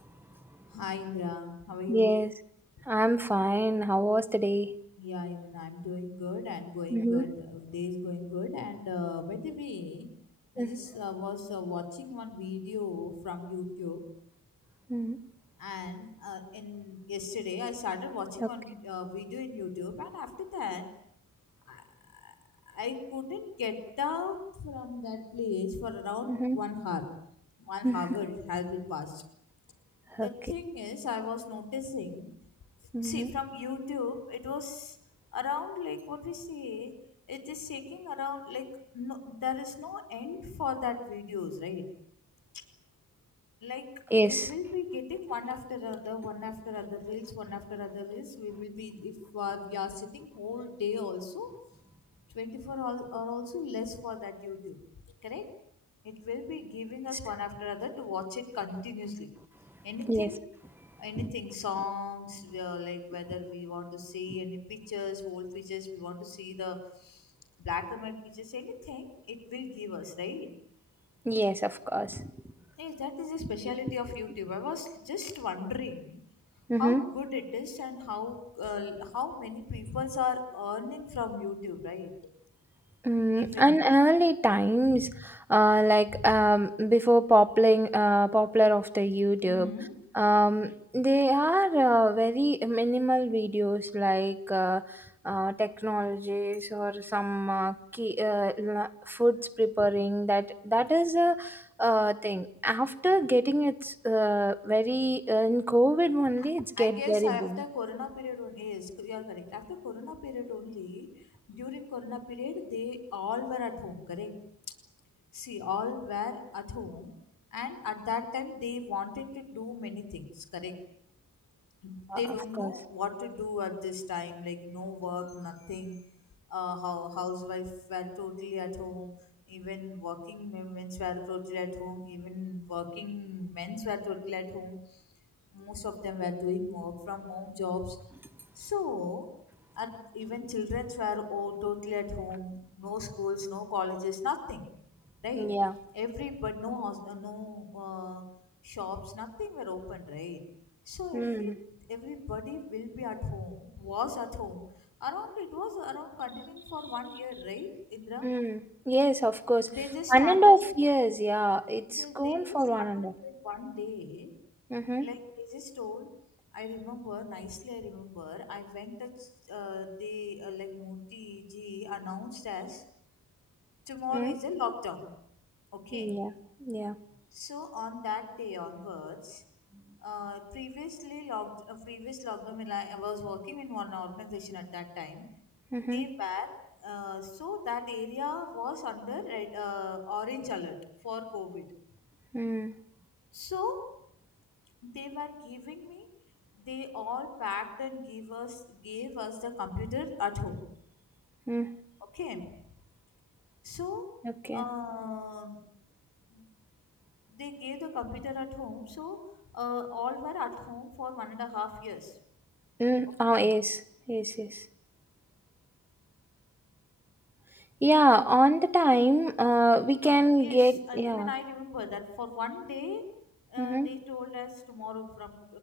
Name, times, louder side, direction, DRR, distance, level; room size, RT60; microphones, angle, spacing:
voice 1, 0.7-2.2 5.0-10.1 10.5-14.0 15.6-20.8 21.7-21.8 22.1-22.3 22.7-27.0 27.6-29.2 30.2-32.3 33.0-35.0 35.3-36.9 37.3-38.7 38.9-41.8 43.6-43.9 44.2-51.5 52.3-54.8 55.2-55.4 56.0-59.3 59.8-60.4 61.0-67.2 67.6-70.5 72.8-76.2 76.8-82.1 83.3-83.8 84.9-85.1 89.4-89.9 99.8-99.9 106.4-106.5 106.8-111.1 111.5-114.4 115.3-117.1 117.5-120.7 121.8-126.0 126.5-129.1 129.5-135.0 135.5-138.0 138.6-139.3 139.8-144.6 145.2-145.5 145.9-148.2 148.6-150.5 150.9-154.6 155.0-158.3 159.7-160.5 161.9-164.3 165.0-166.1 166.5-172.8 173.9-175.1 175.7-176.1 177.3-179.4 180.0-185.2 185.8-186.5 186.8-190.8 191.0-191.6 193.3-193.8 194.8-196.1 196.5-200.7 202.1-202.5 203.6-204.1 204.5-205.6 206.3-206.4 207.3-209.2 209.5-212.1 213.3-213.4 220.0-220.6 220.9-223.0 223.5-225.6, left 6 dB, 85° left, 10 dB, 4.9 m, -36 dB
voice 2, 1.9-2.3 2.9-4.7 6.9-7.3 10.6-10.7 14.9-15.2 26.3-26.6 27.8-28.0 30.1-30.3 32.9-33.3 44.1-44.5 60.1-60.3 61.2-61.3 71.2-72.3 76.7-77.0 83.0-89.7 90.1-107.6 122.1-122.2 122.6-122.7 145.3-145.7 151.1-151.5 158.2-159.7 160.1-163.1 164.7-165.1 174.1-174.3 175.9-176.3 176.6-176.9 185.7-186.1 192.3-192.7 201.5-201.7 204.2-204.6 212.8-213.8 214.1-214.7 217.8-221.3 223.6-223.9, right 1 dB, 5° right, 13 dB, 1.4 m, -25 dB
30.0 x 20.0 x 9.2 m, 0.68 s
wide cardioid pair, 135°, 33 cm